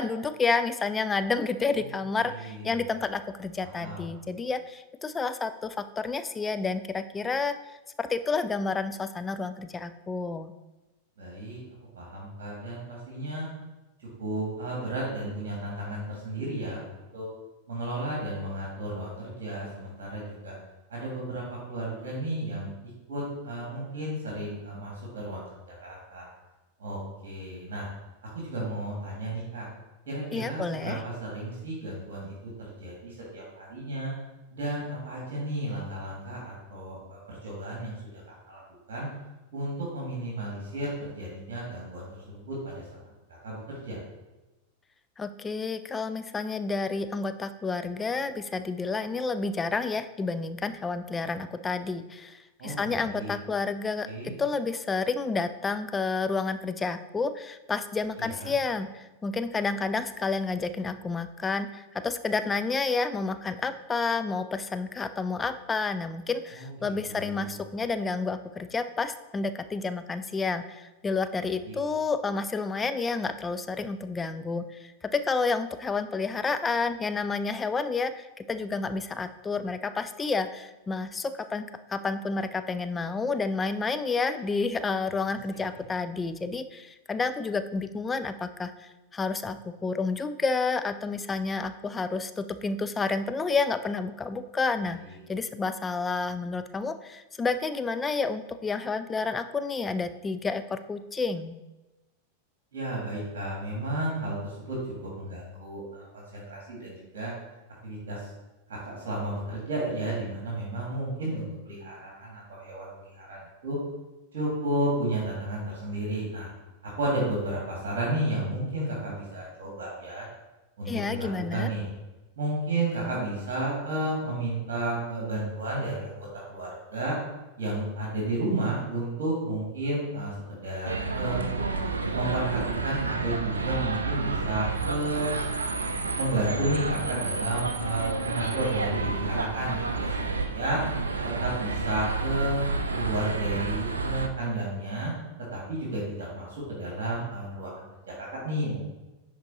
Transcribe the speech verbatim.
duduk ya, misalnya ngadem gitu ya di kamar yang di tempat aku kerja tadi. Jadi ya itu salah satu faktornya sih ya dan kira-kira seperti itulah gambaran suasana ruang kerja aku. Baik, aku paham Kak, dan pastinya cukup ah, berat dan punya tantangan tersendiri ya untuk mengelola dan mengatur ruang kerja. Sementara juga ada beberapa keluarga nih yang ikut ah, mungkin sering ah, masuk ke ruang kerja Kakak. Oke, nah aku juga mau tanya nih Kak, Iya kira-kira boleh. seberapa sering sih gangguan itu terjadi setiap harinya? Dan apa aja nih langkah-langkah atau eh, percobaan yang sudah Kakak lakukan untuk meminimalisir terjadinya gangguan tersebut pada saat Kakak bekerja? Oke, kalau misalnya dari anggota keluarga bisa dibilang ini lebih jarang ya dibandingkan hewan peliharaan aku tadi. Oh Misalnya anggota baik, keluarga oke, itu lebih sering datang ke ruangan kerja aku pas jam makan iya, siang. Mungkin kadang-kadang sekalian ngajakin aku makan atau sekedar nanya ya mau makan apa, mau pesen kah atau mau apa. Nah mungkin oh lebih gitu, sering masuknya dan ganggu aku kerja pas mendekati jam makan siang. Di luar dari itu baik, eh, masih lumayan ya nggak terlalu sering untuk ganggu. Tapi kalau yang untuk hewan peliharaan, yang namanya hewan ya, kita juga nggak bisa atur. Mereka pasti ya masuk kapan kapan pun mereka pengen mau dan main-main ya di, eee, ruangan kerja aku tadi. Jadi kadang aku juga kebingungan apakah harus aku kurung juga atau misalnya aku harus tutup pintu seharian penuh ya, nggak pernah buka-buka. Nah, baik. jadi serba salah. Menurut kamu sebaiknya gimana ya untuk yang hewan peliharaan aku nih? Ada tiga ekor kucing. Ya, baik Kak. Memang hal tersebut cukup mengganggu eh, konsentrasi dan juga aktivitas Kakak selama bekerja ya, di mana memang mungkin untuk peliharaan atau hewan peliharaan itu cukup punya tantangan tersendiri. Nah, aku ada beberapa saran nih yang mungkin Kakak bisa coba ya untuk Iya, dilakukan gimana? nih. Mungkin Kakak bisa eh, meminta eh, bantuan dari anggota keluarga yang ada di rumah untuk mungkin eh, sekedar eh, memperhatikan atau juga mungkin bisa, eee, membantu nih Kakak dalam, eee, mengatur hewan peliharaan gitu ya supaya tetap bisa, eee, keluar dari, eee, kandangnya tetapi juga tidak masuk ke dalam, eee, ruangan kerja Kakak nih.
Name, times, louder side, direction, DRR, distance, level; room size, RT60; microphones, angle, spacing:
voice 1, 0.0-7.6 8.0-10.5 30.3-31.0 45.2-95.0 95.3-101.5 120.9-121.7, left 4 dB, 15° left, 10 dB, 0.3 m, -30 dB
voice 2, 1.7-2.7 3.6-4.1 11.2-11.6 12.0-13.5 14.0-17.3 17.7-20.5 20.9-25.4 25.8-26.3 26.8-27.9 28.3-29.7 30.1-32.5 32.8-34.1 34.5-38.2 38.5-38.6 38.9-39.1 39.5-42.8 43.3-44.0 52.6-53.3 54.1-54.3 58.2-58.5 66.5-67.6 71.5-71.8 85.5-85.7 95.0-95.1 102.7-104.8 105.1-107.3 107.8-108.3 108.7-113.8 114.3-116.5 116.8-120.3 120.8-121.8 122.4-127.2 127.6-131.4 132.1-135.3 136.2-140.8 141.2-142.7 142.9-145.1 145.5-147.8 148.3-148.8, right 1 dB, 50° right, -4 dB, 1.8 m, -32 dB
sound 1, 130.9-144.3, right 3 dB, 75° right, 0.4 m, -30 dB
10.5 x 3.7 x 2.7 m, 1.1 s
figure-of-eight pair, 90°, 0 cm